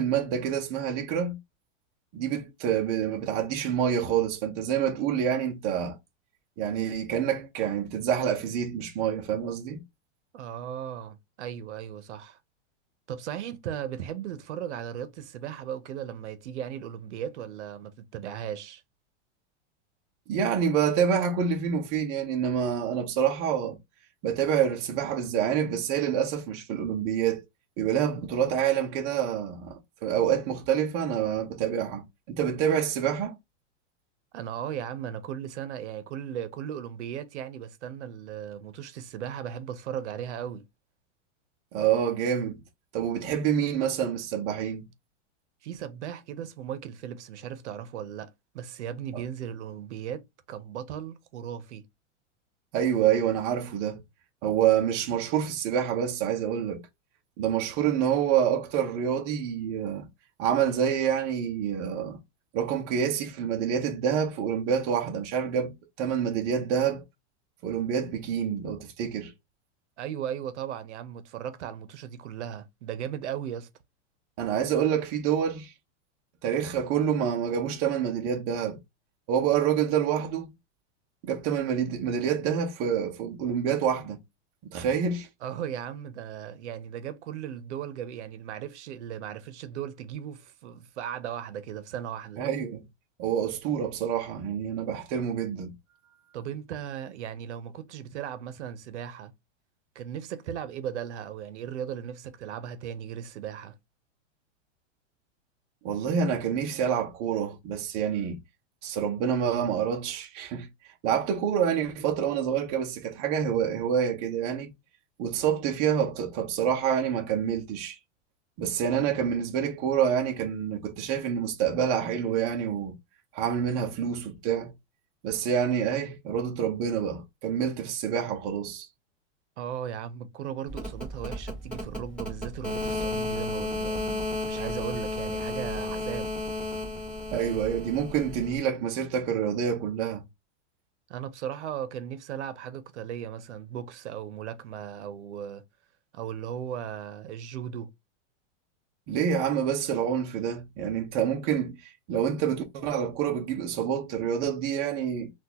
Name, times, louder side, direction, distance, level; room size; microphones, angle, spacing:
voice 1, 0.0-1.4 2.1-6.0 6.6-9.8 20.3-23.8 24.2-27.4 27.8-33.3 41.7-42.6 42.9-44.8 52.7-54.0 54.4-56.8 57.4-60.1 60.4-62.2 62.5-67.0 67.6-69.3 74.4-75.7 76.4-78.8 79.3-80.5 81.2-84.2 84.7-85.3 92.4-92.8 93.2-95.7 105.8-108.4 108.8-110.7 111.0-114.7 115.2-118.0 118.6-122.9 123.3-124.7 125.2-128.9 137.3-140.2 149.1-155.3, right 8 dB, 25° right, 0.6 m, -27 dB
voice 2, 10.3-12.4 13.1-18.8 34.3-40.6 45.6-51.8 70.0-73.7 85.4-92.4 96.3-99.3 99.9-103.7 129.6-136.3 141.1-145.6 146.1-147.9, right 9 dB, 70° right, 0.8 m, -37 dB
sound 1, 130.7-138.6, left 1 dB, 5° left, 2.1 m, -33 dB
3.7 x 2.4 x 2.8 m
supercardioid pair, 165°, 36 cm